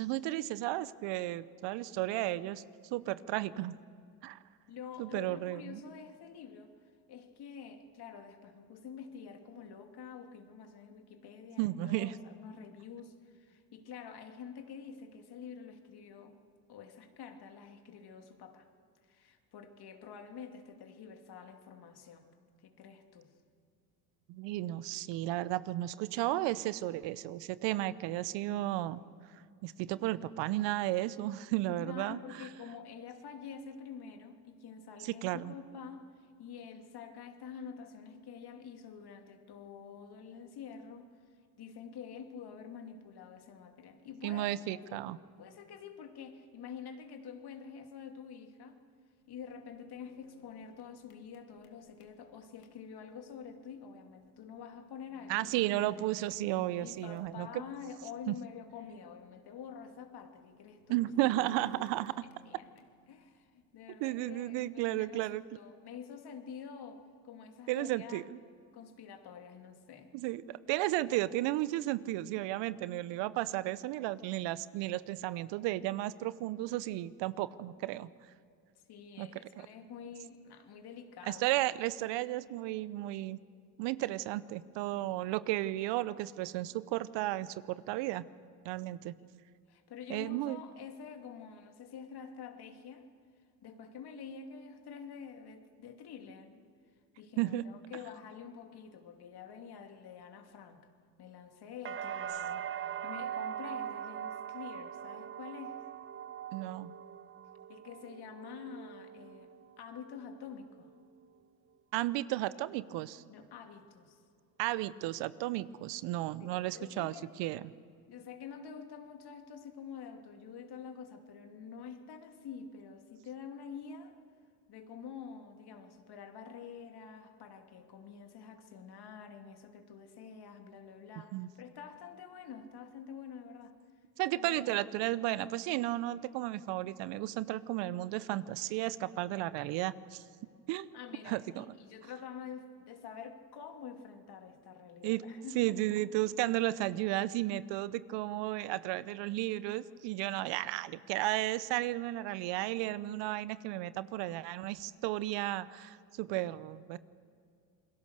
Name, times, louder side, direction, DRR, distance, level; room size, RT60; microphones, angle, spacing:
voice 1, 0.0-2.6 2.9-3.8 4.2-4.4 5.0-5.8 11.6-12.1 24.3-29.0 29.6-32.5 35.0-35.5 44.2-45.2 55.3-57.6 58.3-58.4 60.9-62.1 64.0-65.4 67.7-68.2 70.1-78.1 79.2-79.3 79.6-79.7 81.2-83.4 83.8-88.2 88.6-89.1 90.1-90.6 97.4-97.6 106.5-106.9 111.9-113.2 114.6-117.7 131.3-131.5 134.2-140.2 140.7-140.9 141.3-141.8 145.0-145.2 145.5-157.0, right 16 dB, 60° right, 17 dB, 0.9 m, -34 dB
voice 2, 4.7-6.8 7.1-16.4 16.7-18.7 19.1-22.3 22.6-23.3 31.8-36.1 36.4-41.1 41.6-45.1 45.4-48.8 49.3-55.7 56.8-61.0 62.4-62.7 63.1-65.3 65.5-68.2 68.7-70.1 78.9-81.5 89.2-89.3 89.7-93.1 93.6-96.6 97.2-100.9 101.2-105.8 107.7-109.5 109.8-110.9 113.3-114.2 116.4-117.3 118.1-124.1 124.7-133.8 134.3-134.8 140.9-145.8, left 6 dB, 50° left, 5 dB, 2.8 m, -48 dB
sound 1, 49.4-52.7 54.6-54.7 55.0-58.3 58.7-58.8 60.5-63.0, left 3 dB, 75° left, 2.5 m, -57 dB
sound 2, 101.8-109.8 110.1-110.8, right 9 dB, 25° right, 0.6 m, -41 dB
28.0 x 22.0 x 6.6 m, 2.2 s
hypercardioid pair, 65°, 49 cm